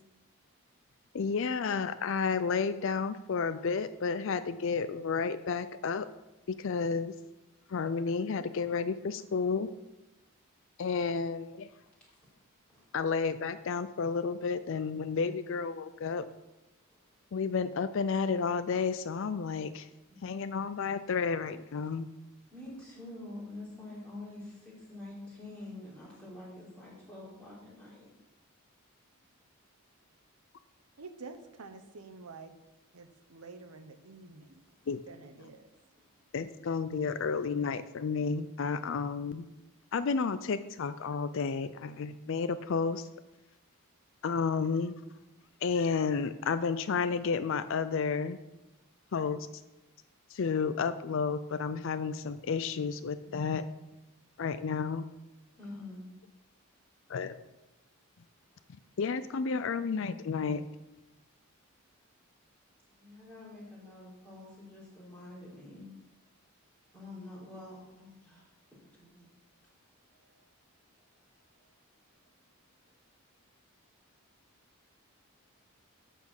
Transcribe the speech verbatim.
Yeah, I laid down for a bit, but had to get right back up because Harmony had to get ready for school. And I laid back down for a little bit. Then when baby girl woke up, we've been up and at it all day. So I'm like hanging on by a thread right now. Me too. And it's like only six nineteen and I feel like it's like twelve o'clock at night. It does kind of seem like it's later in the evening than it is. It's gonna be an early night for me. I um I've been on TikTok all day. I made a post um and I've been trying to get my other posts to upload, but I'm having some issues with that right now. Mm-hmm. But yeah, it's gonna be an early night tonight. I gotta make another post. It just reminded me. I don't know. Well,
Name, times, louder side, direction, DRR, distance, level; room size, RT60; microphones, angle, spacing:
voice 1, 1.1-6.1 6.5-7.1 7.7-9.7 10.8-11.7 12.9-16.2 17.3-19.9 20.2-22.1 34.9-35.0 36.3-39.5 39.9-43.1 44.2-45.0 45.6-48.4 49.1-49.5 50.3-53.6 54.4-55.1 57.1-57.4 59.0-60.6, left 5 dB, 60° left, 12 dB, 0.4 m, -31 dB
voice 2, 22.5-28.1 34.6-34.9 35.4-35.5 36.1-36.2 55.6-56.1 58.5-58.6 63.0-65.9 66.9-69.3 69.6-69.7 70.1-70.4 71.6-71.7, left 2 dB, 5° left, -8 dB, 3.7 m, -47 dB
voice 3, 31.0-32.5 32.9-34.6 35.1-35.7, right 4 dB, 90° right, 9 dB, 0.9 m, -48 dB
10.5 x 4.3 x 7.1 m, 0.98 s
head